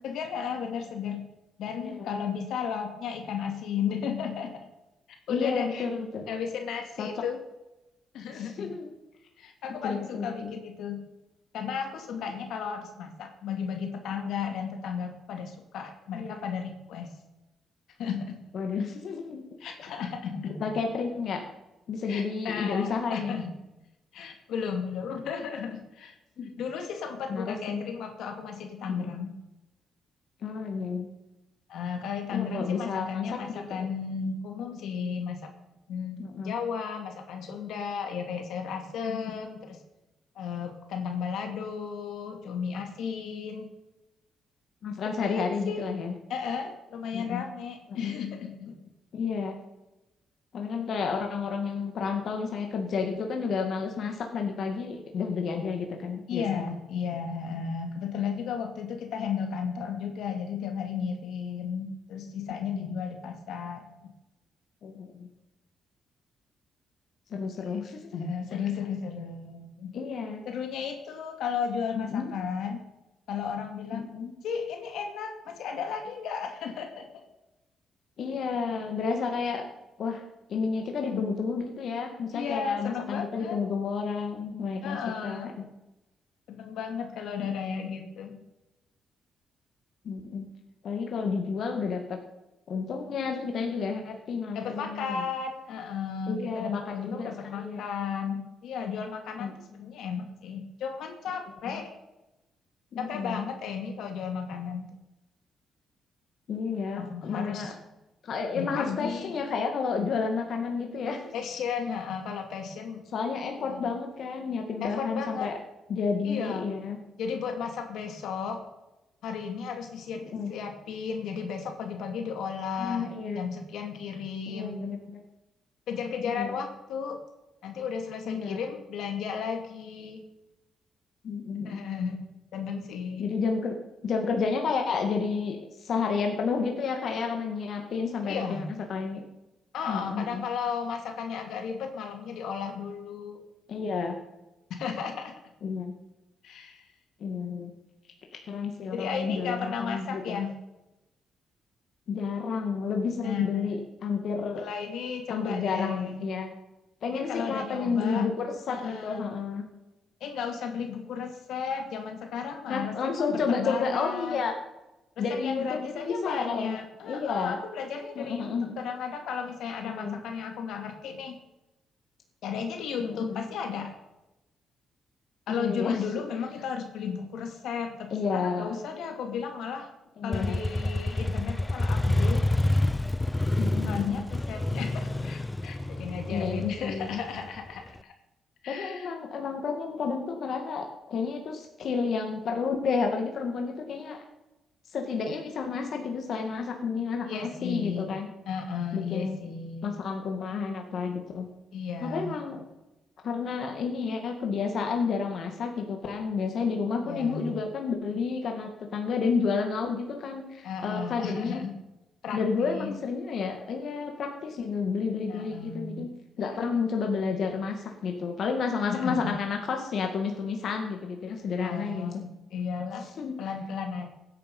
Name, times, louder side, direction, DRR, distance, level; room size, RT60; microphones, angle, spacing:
voice 1, 0.0-1.3 1.6-4.7 5.1-5.9 6.3-7.4 8.1-8.7 9.4-11.0 11.5-17.1 18.0-18.4 19.6-20.6 22.1-23.5 24.1-26.2 26.6-29.3 31.7-35.5 35.9-36.2 36.4-39.8 40.4-43.7 45.2-45.8 46.3-48.8 56.3-64.1 67.6-67.8 68.1-69.9 70.5-72.8 73.3-74.1 74.4-77.2 81.1-81.3 82.3-83.6 84.8-85.5 86.5-88.4 94.5-101.9 103.0-104.9 107.0-107.7 108.6-109.3 111.3-113.0 113.6-113.9 114.8-115.5 116.2-116.7 117.2-118.6 119.2-123.1 123.3-124.8 125.9-127.2 127.6-130.2 131.6-132.2 132.5-133.3 138.2-138.7 139.7-143.4 144.7-145.7 146.4-146.9 148.9-150.5 153.2-153.8 154.6-156.2 157.1-158.3 158.7-159.3 160.2-164.4 165.2-168.5 168.8-171.4 172.4-173.9 175.5-179.9 180.2-182.4 183.9-188.1 188.6-189.1 197.3-198.1 198.5-199.9 201.7-202.4 207.0-207.5 210.6-211.8 212.2-212.9 215.3-216.1 216.4-216.7 218.9-219.3 221.6-223.1 223.4-224.1, left 6 dB, 80° left, 4 dB, 2.4 m, -34 dB
voice 2, 1.7-2.2 5.3-6.3 7.0-7.1 8.3-8.9 9.8-10.5 12.1-12.2 16.1-16.4 18.5-19.4 20.6-21.4 21.9-23.4 26.4-26.5 27.3-27.8 28.9-29.1 30.4-31.1 32.3-33.9 36.2-36.5 39.1-39.3 44.8-46.1 47.1-47.5 47.9-48.1 49.1-49.6 50.5-56.7 62.8-62.9 64.8-65.3 67.3-68.2 69.9-70.4 72.0-72.3 73.9-74.3 78.2-79.7 80.0-80.2 80.5-85.6 87.4-87.9 90.0-90.5 90.8-92.2 92.7-95.2 96.3-98.0 99.4-99.5 101.6-101.8 102.9-103.5 106.5-107.7 108.2-111.2 113.1-115.5 115.9-117.0 120.3-120.5 122.8-123.4 124.5-125.2 126.2-126.6 128.3-128.6 131.2-131.8 133.2-133.8 134.0-138.6 138.9-139.2 139.9-140.4 143.7-144.2 145.6-145.9 147.2-147.7 148.3-150.4 152.1-154.7 155.3-156.5 157.0-159.7 162.7-164.5 165.2-166.8 167.0-167.6 168.2-168.8 169.8-170.2 173.0-173.4 175.5-176.3 178.1-178.8 180.2-180.6 183.6-184.2 186.3-187.2 188.7-194.2 194.9-198.3 198.9-199.4 199.8-201.5 202.0-202.6 203.2-211.6 212.3-216.1 216.4-222.2 223.2-223.4, left 5 dB, 60° left, 3 dB, 2.1 m, -31 dB
Motorcycle, 180.3-188.0, left 2 dB, 15° left, 0.5 m, -28 dB
16.0 x 10.5 x 5.5 m, 0.98 s
cardioid pair, 105°, 0 cm